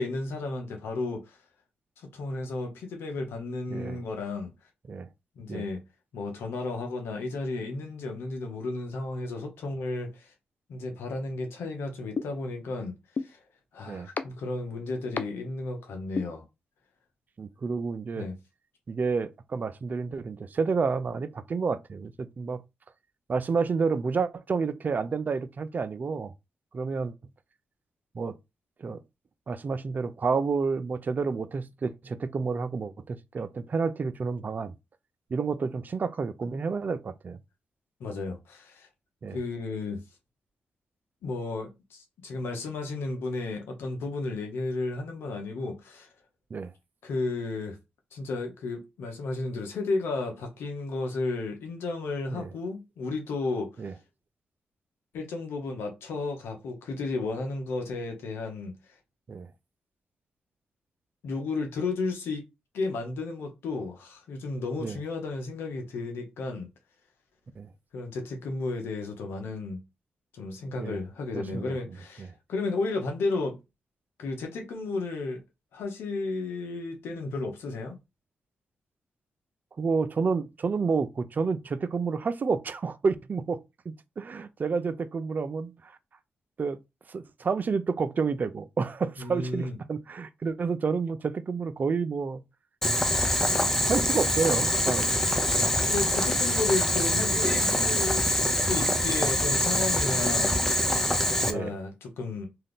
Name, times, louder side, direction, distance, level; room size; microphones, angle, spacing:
voice 1, 0.0-1.4 2.0-4.5 5.4-5.8 6.1-10.3 10.7-12.9 13.2-13.4 13.7-16.4 18.1-18.3 38.0-38.9 39.3-40.0 41.2-46.1 47.0-47.8 48.1-53.7 55.1-58.8 61.2-62.5 62.7-66.7 67.9-69.8 70.3-73.6 74.2-75.4 75.7-78.0 89.2-89.8 95.0-95.1 95.8-102.5, left 3 dB, 80° left, 0.9 m, -33 dB
voice 2, 3.7-4.0 4.9-5.1 5.5-5.7 13.9-14.1 17.4-18.3 18.9-22.6 23.3-26.3 26.7-27.1 28.1-28.3 28.8-29.0 29.5-34.7 35.3-37.4 39.2-39.4 46.5-46.7 52.3-52.5 53.8-53.9 59.3-59.5 64.8-65.0 67.6-67.7 70.8-71.0 71.3-71.8 79.8-83.6 84.2-85.9 86.6-86.8 87.1-92.4 93.9-95.2 95.7-95.8 101.5-101.7, right 5 dB, 50° right, 0.4 m, -29 dB
sound 1, 12.2-12.3 13.2-13.3 14.2-14.3 15.2-15.3 16.2-16.3, left 5 dB, 55° left, 0.4 m, -28 dB
Boiling, 92.8-101.5, left 1 dB, 10° left, 0.7 m, -25 dB
2.7 x 2.3 x 3.5 m
supercardioid pair, 50°, 4 cm